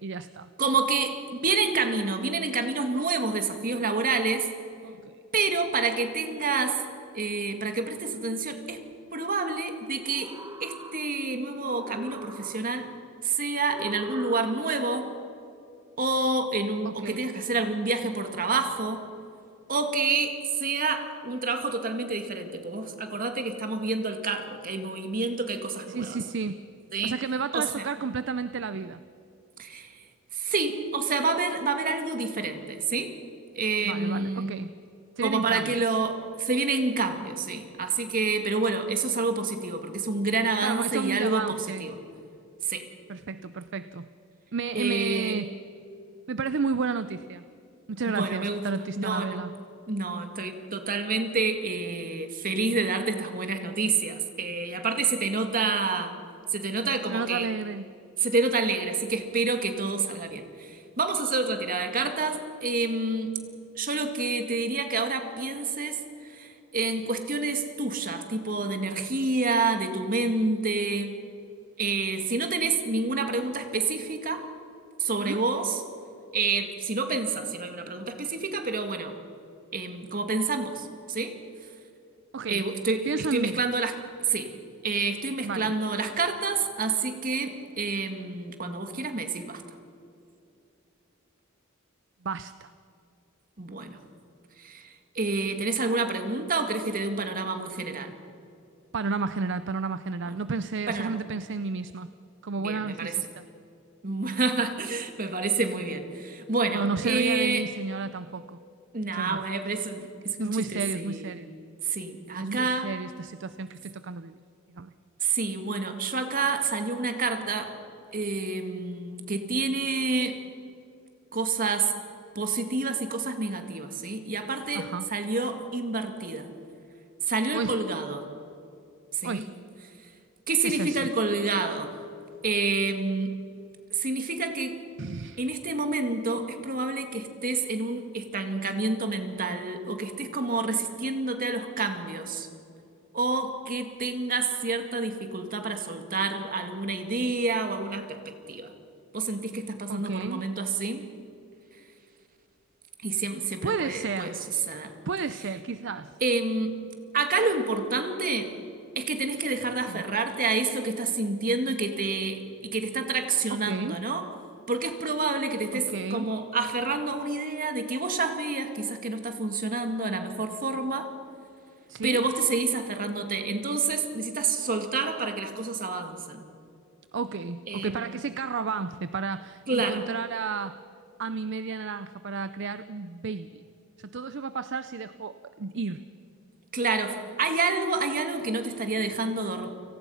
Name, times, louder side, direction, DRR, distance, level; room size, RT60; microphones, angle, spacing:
voice 1, 0.0-0.5 4.8-5.1 16.8-17.2 25.9-26.6 27.0-29.0 33.8-34.7 35.2-35.8 40.6-41.9 43.1-44.1 44.5-45.5 46.3-47.4 47.9-49.5 57.1-57.9 75.2-75.4 82.3-82.6 83.1-83.6 85.4-85.7 92.2-92.7 98.9-102.1 102.4-103.4 106.7-108.6 109.1-109.4 110.4-111.5 112.4-114.4 114.7-114.9 124.7-125.1 127.5-127.8 129.2-129.5 130.6-131.0 135.0-135.4 149.9-150.5 153.6-154.4 155.1-156.1 159.8-160.0 163.6-164.0 165.7-166.3 171.9-172.2 177.1-180.8 181.2-183.6 184.0-186.0, right 4 dB, 60° right, 13 dB, 0.6 m, -32 dB
voice 2, 0.6-4.5 5.3-6.8 7.1-8.8 9.1-10.3 10.6-12.9 13.2-15.1 16.0-19.0 19.7-26.2 26.9-27.1 27.5-27.9 29.6-29.9 30.3-33.1 33.6-34.5 35.2-42.0 42.7-42.8 44.7-45.4 48.2-48.6 49.0-49.4 49.9-56.1 56.5-57.5 58.2-63.3 63.8-71.2 71.8-74.5 75.0-75.8 76.3-79.1 79.7-81.3 82.5-84.5 84.8-89.6 93.6-94.0 94.6-98.1 100.9-101.2 102.6-103.1 104.0-107.6 108.9-111.3 111.8-112.9 115.2-117.7 118.1-120.4 121.3-121.9 122.4-124.8 125.1-126.5 127.2-128.2 129.1-129.5 130.5-131.9 132.4-133.3 133.9-134.7 135.4-142.5 143.1-148.2 148.5-148.7 149.1-151.0 153.0-154.3 154.7-154.9 156.2-156.7 157.1-158.5 159.0-164.3 164.7-171.1 172.0-176.4 177.7-177.9 179.7-180.0 186.7-189.7, right 3 dB, 40° right, 7 dB, 2.1 m, -28 dB
sound 1, 9.9-11.4 11.7-13.0 13.7-15.0, equal, 15° right, 1.3 m, -41 dB
30.0 x 18.5 x 5.7 m, 2.7 s
head